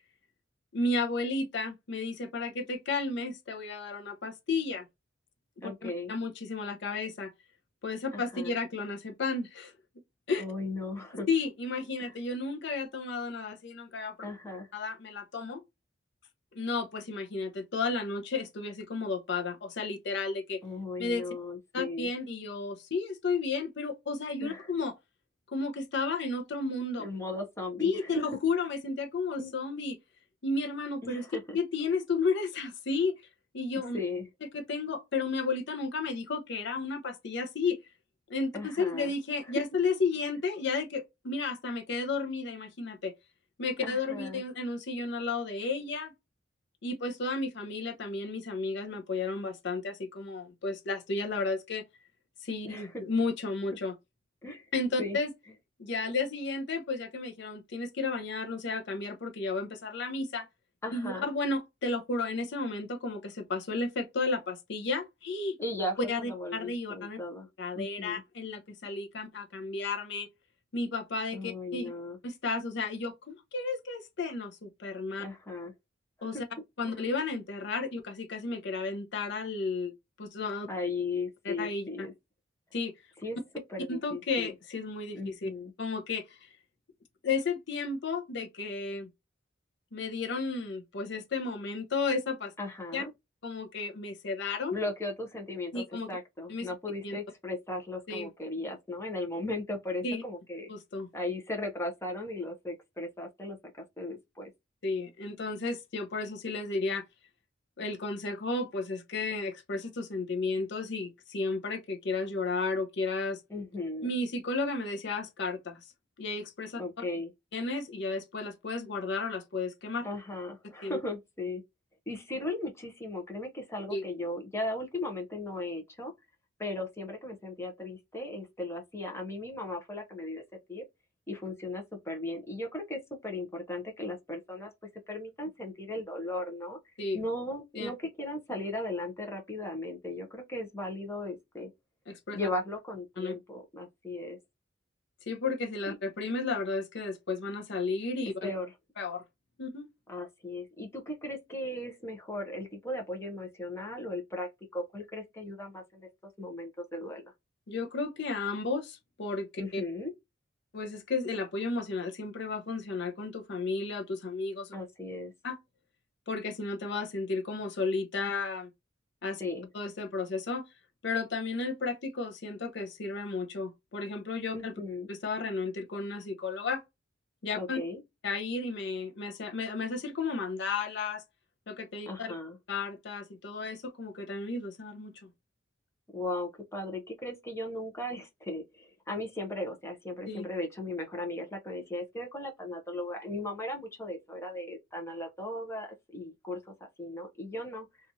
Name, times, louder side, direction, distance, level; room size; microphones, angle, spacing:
voice 1, 0.7-4.8 5.8-7.3 7.8-9.7 10.3-10.4 11.3-14.1 14.7-15.6 16.5-20.6 21.0-21.2 21.7-24.9 25.5-27.0 27.8-30.0 30.4-31.3 31.5-33.1 33.5-34.0 34.5-37.8 38.3-43.1 43.6-46.1 46.8-51.8 52.4-53.9 54.7-55.3 55.8-60.5 60.9-65.6 66.0-67.2 67.6-70.3 70.7-71.9 72.2-75.3 76.2-76.4 76.8-79.9 80.2-80.7 81.4-82.1 82.7-82.9 83.9-85.5 85.8-86.5 87.2-89.1 89.9-92.5 92.9-93.0 93.4-94.8 95.7-96.1 96.5-96.7 97.0-97.2 98.1-98.3 100.0-100.2 100.7-101.1 104.8-107.0 107.8-113.4 114.0-115.9 116.2-116.8 117.5-120.1 120.8-121.0 123.9-124.0 137.0-137.2 137.8-137.9 142.1-142.5 143.2-143.3 145.3-148.5 149.0-149.2 149.6-149.9 157.7-159.8 160.7-164.7 165.4-165.6 166.3-168.7 169.2-169.4 169.7-170.6 171.0-174.7 175.1-176.8 177.4-177.8 178.2-181.2 181.7-182.3 182.7-185.1 190.3-190.5, left 3 dB, 65° left, 0.6 m, -33 dB
voice 2, 5.6-6.1 8.1-8.5 10.4-11.3 12.0-12.1 14.2-14.7 20.6-22.1 24.4-24.7 27.0-28.2 29.4-29.5 31.0-31.6 33.9-34.3 38.5-39.1 43.8-44.4 52.6-52.9 54.4-54.7 55.0-55.2 60.8-61.3 65.6-67.5 67.8-68.2 71.3-72.2 75.2-75.7 76.2-76.4 76.8-77.0 80.7-82.1 83.2-83.4 83.7-84.5 85.1-85.7 92.6-93.1 94.7-100.7 101.1-103.6 104.0-104.5 113.5-114.1 116.8-117.3 120.0-121.6 122.1-126.1 126.6-130.4 130.7-130.8 131.3-134.7 135.1-136.8 137.1-141.7 142.3-144.4 145.9-146.0 148.4-148.7 150.1-156.1 156.4-157.3 159.6-160.1 164.7-165.3 169.4-169.7 174.5-175.1 177.6-178.0 182.1-182.6 186.1-197.9, left 2 dB, 15° left, 0.7 m, -37 dB
2.9 x 2.4 x 2.6 m
head